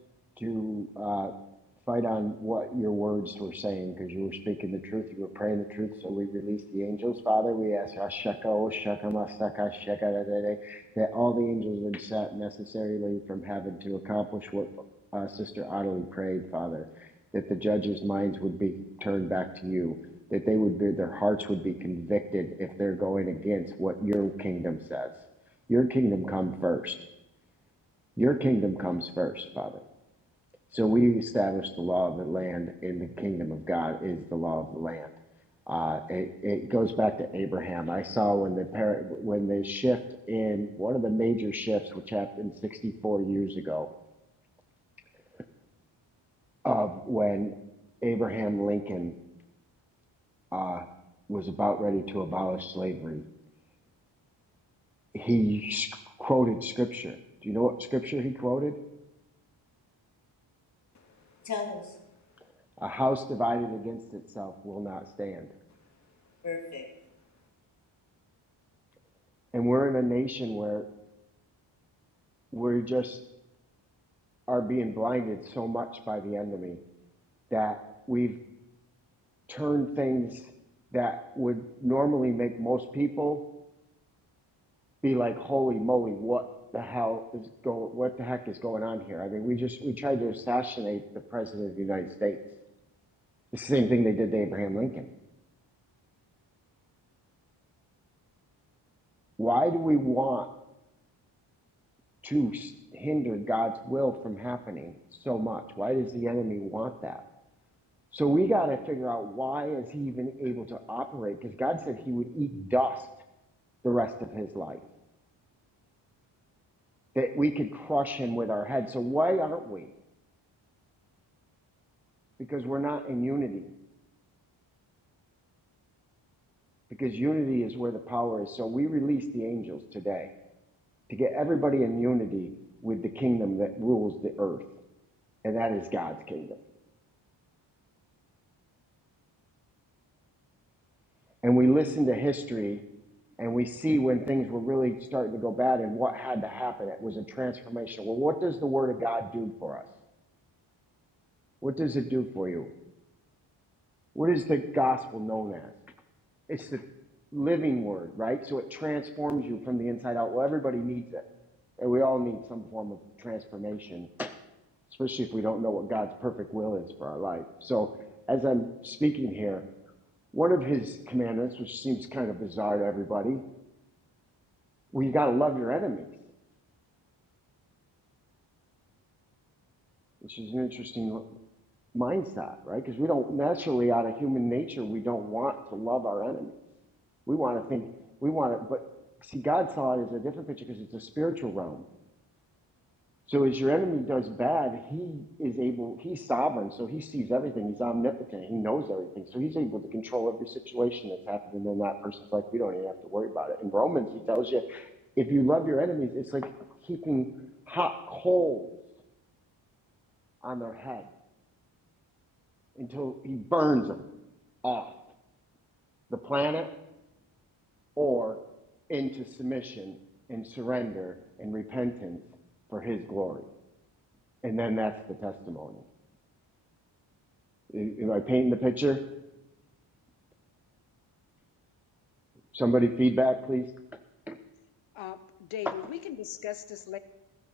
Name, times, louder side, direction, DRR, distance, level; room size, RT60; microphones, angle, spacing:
voice 1, 0.4-1.3 1.9-14.7 15.1-17.1 17.3-20.0 20.3-25.1 25.7-27.0 28.2-29.8 30.7-35.1 35.7-40.0 40.3-43.9 46.6-47.5 48.0-49.1 50.5-50.9 51.3-53.2 55.1-55.9 56.2-58.7 62.8-65.5 69.5-70.8 72.5-73.2 74.5-76.8 77.5-77.8 78.1-78.3 79.5-80.5 80.9-83.4 85.0-86.5 86.7-91.0 91.3-92.4 93.5-95.1 99.4-100.5 102.2-104.9 105.2-107.2 108.1-113.1 113.8-114.8 117.1-119.9 122.5-123.7 127.0-130.3 131.1-132.5 132.8-134.6 135.4-136.6 141.4-142.8 143.4-149.8 151.6-152.7 154.2-155.7 156.5-156.8 157.3-161.2 161.8-164.3 165.0-167.9 168.3-169.6 170.3-173.4 174.9-176.1 180.2-181.2 181.9-186.5 187.3-187.9 188.2-188.8 189.2-191.8 193.3-204.9 205.2-206.5 206.8-207.3 207.7-208.7 210.4-211.1 212.8-214.1 214.6-214.9 216.1-216.7 218.0-218.4 218.9-220.0 220.3-222.2 222.7-223.4 224.4-225.8 227.7-229.0 232.5-233.7 234.3-234.4 235.7-235.8, right 1 dB, 5° right, 8 dB, 0.4 m, -29 dB
voice 2, 60.9-62.5 65.7-67.0, left 4 dB, 35° left, 2 dB, 2.1 m, -39 dB
voice 3, 234.9-237.0, left 12 dB, 80° left, 13 dB, 0.7 m, -38 dB
15.5 x 14.5 x 4.3 m, 0.91 s
wide cardioid pair, 170°, 48 cm